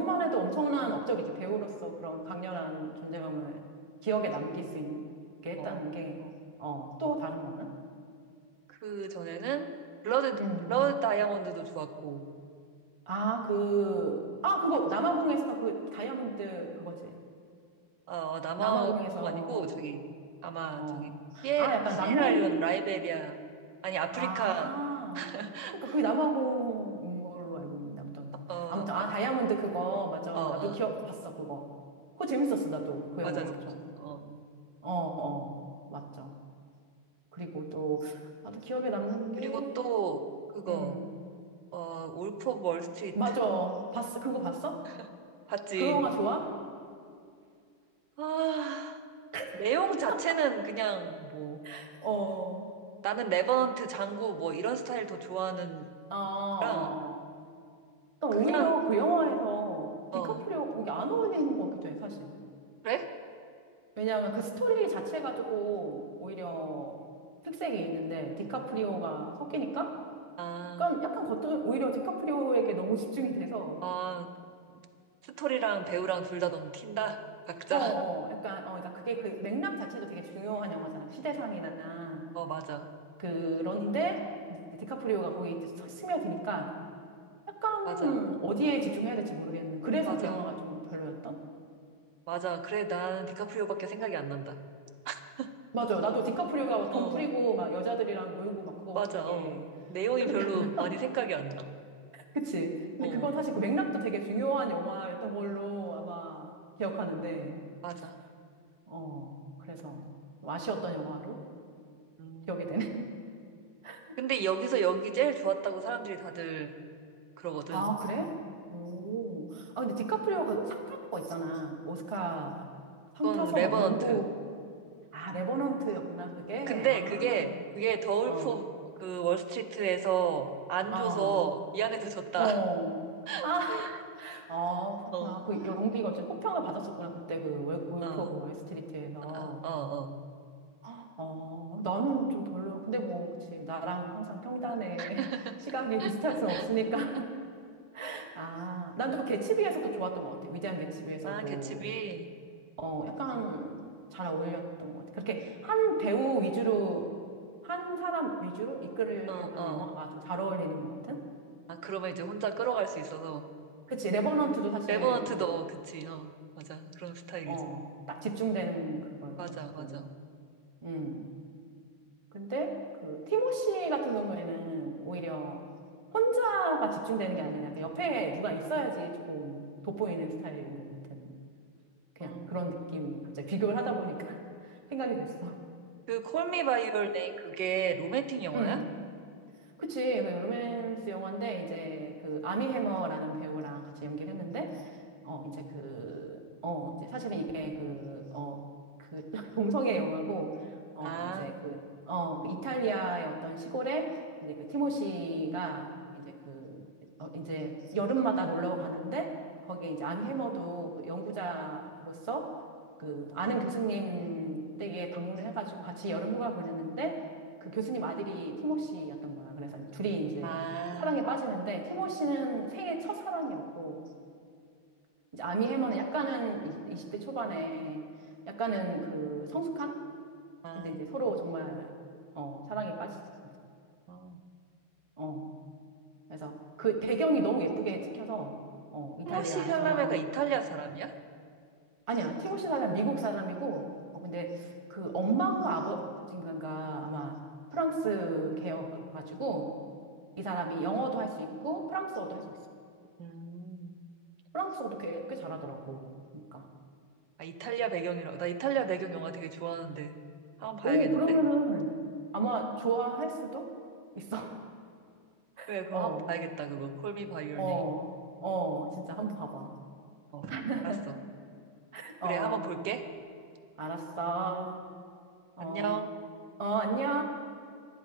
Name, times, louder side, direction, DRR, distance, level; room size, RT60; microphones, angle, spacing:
voice 1, 0.0-3.6 4.0-5.1 5.4-6.2 6.6-7.7 10.4-10.7 13.1-17.2 18.6-19.8 20.8-22.5 24.2-25.4 25.7-28.3 28.7-31.7 32.2-33.7 34.8-35.6 35.9-36.3 37.3-38.2 38.4-40.0 40.7-41.1 43.1-44.8 45.8-46.5 49.3-49.5 50.1-50.2 51.6-52.7 56.1-57.2 58.2-62.3 64.0-67.0 67.4-70.0 70.8-73.8 77.7-82.3 83.2-84.2 84.5-86.7 87.5-91.4 95.7-99.0 99.3-99.6 100.2-100.9 102.1-106.5 106.8-107.6 108.9-110.1 110.4-111.4 112.5-113.1 113.8-114.0 117.7-118.3 118.7-122.6 123.1-124.3 125.1-127.6 128.3-128.5 130.9-131.4 132.4-133.0 133.4-133.9 134.2-139.7 140.8-145.2 145.7-147.3 147.9-151.8 152.8-157.1 157.6-161.2 163.9-165.5 167.5-167.8 168.1-170.1 170.8-171.3 172.3-175.6 176.1-181.3 182.2-184.4 184.9-185.6 188.5-188.9 189.8-194.9 195.2-198.6 199.0-200.6 200.9-201.8 202.1-204.2 204.4-205.9 206.1-206.8 207.2-209.3 209.6-212.5 213.0-217.2 217.6-220.5 221.0-224.0 225.3-228.1 228.5-230.0 230.7-231.9 232.3-233.2 235.2-235.5 236.3-238.6 238.9-240.2 242.1-246.0 246.3-247.4 247.7-249.7 250.4-252.5 254.5-256.1 256.3-256.7 260.8-262.0 262.3-263.7 264.1-264.6 265.6-266.3 267.5-268.1 268.4-269.7 270.5-271.0 271.9-272.6 273.8-274.8 275.6-275.9 276.6-277.2, right 3 dB, 30° right, 3 dB, 0.5 m, -33 dB
voice 2, 5.6-5.9 6.2-6.3 8.7-9.7 10.0-10.4 10.7-12.2 18.1-20.0 20.4-21.1 21.4-21.7 22.0-23.4 23.8-24.7 25.1-25.9 28.5-29.1 30.3-30.8 33.2-33.5 33.9-34.4 39.4-40.2 40.5-41.0 41.7-43.2 45.5-46.0 48.2-49.0 49.5-51.6 53.0-55.9 56.6-57.0 58.4-58.7 60.1-60.5 62.8-63.1 70.4-70.8 73.8-74.3 75.2-77.9 82.3-82.9 87.9-88.3 90.1-90.4 92.3-94.6 95.1-95.5 96.9-97.2 98.9-101.7 103.0-103.3 107.8-108.2 112.2-112.6 114.2-116.7 117.4-118.0 123.2-124.2 126.7-128.7 129.0-132.6 133.3-133.9 135.1-135.5 135.7-135.8 138.0-138.4 139.3-140.2 145.0-145.5 146.0-146.1 146.5-146.7 151.3-152.3 159.3-159.9 161.7-163.4 164.9-167.6 169.4-170.1 182.2-182.5 186.1-188.8 201.0-201.5 220.4-221.4 230.6-231.1 234.1-234.4 239.3-241.1 253.2-254.0 257.4-260.1 260.6-261.4 265.7-267.8 270.3-270.5 270.8-271.1 272.2-273.0 275.6-276.1, right 8 dB, 65° right, 8 dB, 1.3 m, -33 dB
23.0 x 9.0 x 5.1 m, 2.3 s
omnidirectional pair, 2.4 m